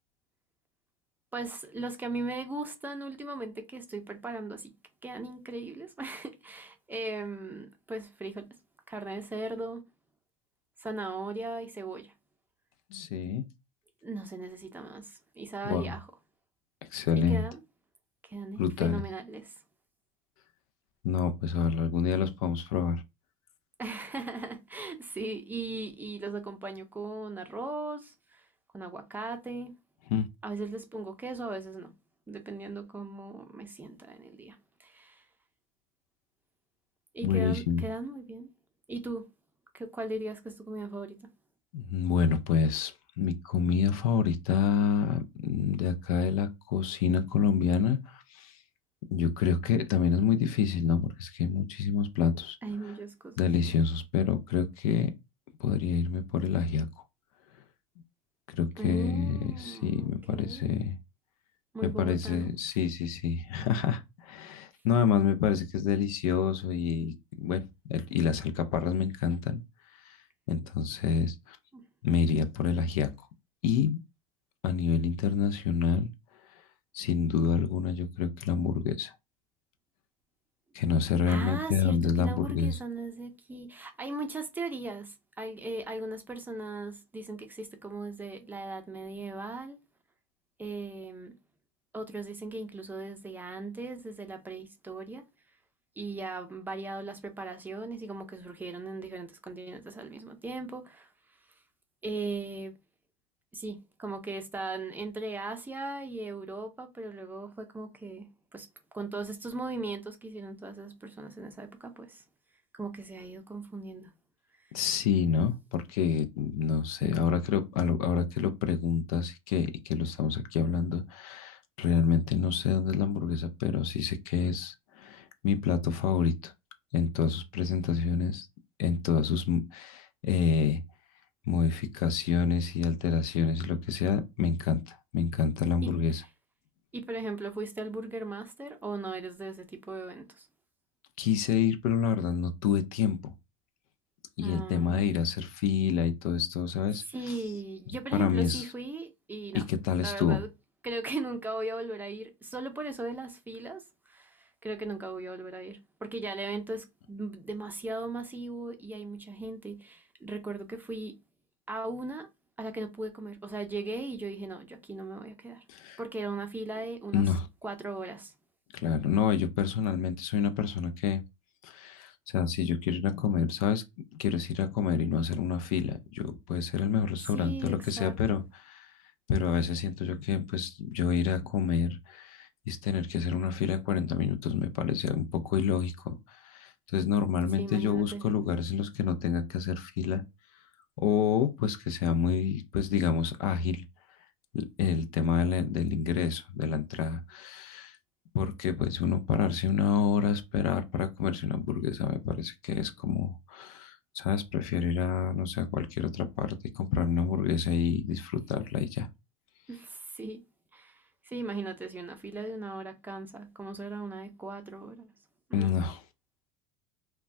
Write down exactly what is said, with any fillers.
Pues los que a mí me gustan últimamente que estoy preparando así que quedan increíbles. Em, pues frijoles, carne de cerdo, zanahoria y cebolla. Sí, No se necesita más. Y sal y wow, ajo. Y excelente, quedan, quedan brutal. fenomenales. No, pues a ver, algún día los podemos probar. Sí, y, y los acompaño con arroz, con aguacate. Mm, A veces les pongo queso, a veces no, dependiendo cómo me sienta en el día. Y quedan, buenísimo. quedan muy bien. ¿Y tú? ¿Qué, cuál dirías que es tu comida favorita? Bueno, pues mi comida favorita mm, de acá de la cocina colombiana, yo creo que también es muy difícil, ¿no? Porque es que hay muchísimos platos Hay muchas cosas. deliciosos, pero creo que podría irme por el ajiaco. Creo que sí, Mm, me ok. parece, Muy me parece, bogotano. sí, sí, sí. No, además me parece que es delicioso y bueno, el- y las alcaparras me encantan. Entonces me iría por el ajiaco. Y a nivel internacional, sin duda alguna, yo creo que la hamburguesa. Que no sé Ah, realmente de dónde cierto es la que la hamburguesa. hamburguesa no es de aquí. Hay muchas teorías. Hay, eh, algunas personas dicen que existe como desde la edad medieval. em, Otros dicen que incluso desde antes, desde la prehistoria. Y han variado las preparaciones y como que surgieron en diferentes continentes al mismo tiempo. Eh, sí, como que están entre Asia y Europa, pero luego fue como que, pues con todos estos movimientos que hicieron todas esas personas en esa época, pues como que se ha ido confundiendo. Sí, ¿no? Porque, no sé, ahora creo, a lo- ahora que lo preguntas y que, y que lo estamos aquí hablando, realmente no sé dónde es la hamburguesa, pero sí sé que es mi plato favorito en todas sus presentaciones, en todas sus mm, eh, modificaciones y alteraciones y lo que sea, me encanta, me encanta la Y, hamburguesa. y por ejemplo, ¿fuiste al Burger Master o no eres de ese tipo de eventos? Quise ir, pero la verdad no tuve tiempo. Y el tema de Ah, ir a hacer fila y todo esto, ¿sabes? sí, yo por Para mí ejemplo sí es... fui y ¿Y no, qué tal la estuvo? verdad creo que nunca voy a volver a ir, solo por eso de las filas. Creo que nunca voy a volver a ir, porque ya el evento es demasiado masivo y hay mucha gente. Recuerdo que fui a una a la que no pude comer. O sea, llegué y yo dije, no, yo aquí no me voy a quedar, porque era una fila de unas No, cuatro horas. claro, no, yo personalmente soy una persona que, o sea, si yo quiero ir a comer, ¿sabes? Quiero es ir a comer y no hacer una fila. Yo puede ser el mejor restaurante Sí, o lo que sea, exacto. pero, pero a veces siento yo que, pues, yo ir a comer y tener que hacer una fila de cuarenta minutos me parece un poco ilógico. Entonces, Sí, normalmente yo imagínate. busco lugares en los que no tenga que hacer fila o pues que sea muy, pues digamos, ágil el el tema de la- del ingreso, de la entrada. Porque pues uno pararse una hora a esperar para comerse una hamburguesa me parece que es como, ¿sabes? Prefiero ir a, no sé, a cualquier otra parte y comprar una hamburguesa y disfrutarla y ya. Sí, sí, imagínate si una fila de una hora cansa, ¿cómo será una de cuatro horas? No. No,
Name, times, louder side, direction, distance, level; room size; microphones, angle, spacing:
voice 1, 1.3-4.7 5.0-8.6 8.9-9.8 10.8-12.1 14.0-16.1 17.2-17.6 18.2-19.5 23.8-28.4 28.7-29.7 30.4-31.9 32.3-35.2 37.1-38.5 38.9-39.3 39.7-41.2 52.6-53.7 58.8-60.7 61.7-62.5 71.7-71.8 81.3-89.8 90.6-91.3 91.9-95.2 96.0-101.1 102.0-102.7 103.5-108.7 108.9-112.2 112.8-114.1 117.0-117.1 135.8-135.9 136.9-140.5 144.4-145.1 147.0-149.6 150.0-150.5 150.8-161.2 161.7-162.3 162.6-165.6 166.0-167.3 167.6-168.3 177.3-178.4 187.6-188.3 209.7-210.4 210.7-215.1 215.5-215.8, right 2 dB, 10° right, 0.5 m, -38 dB
voice 2, 12.9-13.5 15.6-15.9 16.9-17.4 18.6-19.0 21.0-23.0 30.1-30.3 37.2-37.8 41.7-48.6 49.1-52.6 53.4-55.1 55.6-56.9 58.5-61.0 61.8-67.1 67.4-69.6 70.1-70.2 70.5-71.6 72.0-73.1 73.6-74.0 74.6-76.1 76.9-79.1 80.7-82.8 114.7-126.5 126.9-128.5 128.8-130.8 131.5-136.2 141.2-143.3 144.4-147.0 148.1-148.6 149.5-150.4 165.7-166.0 167.1-167.5 168.7-171.2 171.6-173.8 174.2-178.9 179.3-190.2 191.0-193.8 194.5-198.0 198.3-209.1 215.5-216.0, left 7 dB, 85° left, 0.5 m, -28 dB
3.0 x 2.2 x 2.6 m
supercardioid pair, 120°, 18 cm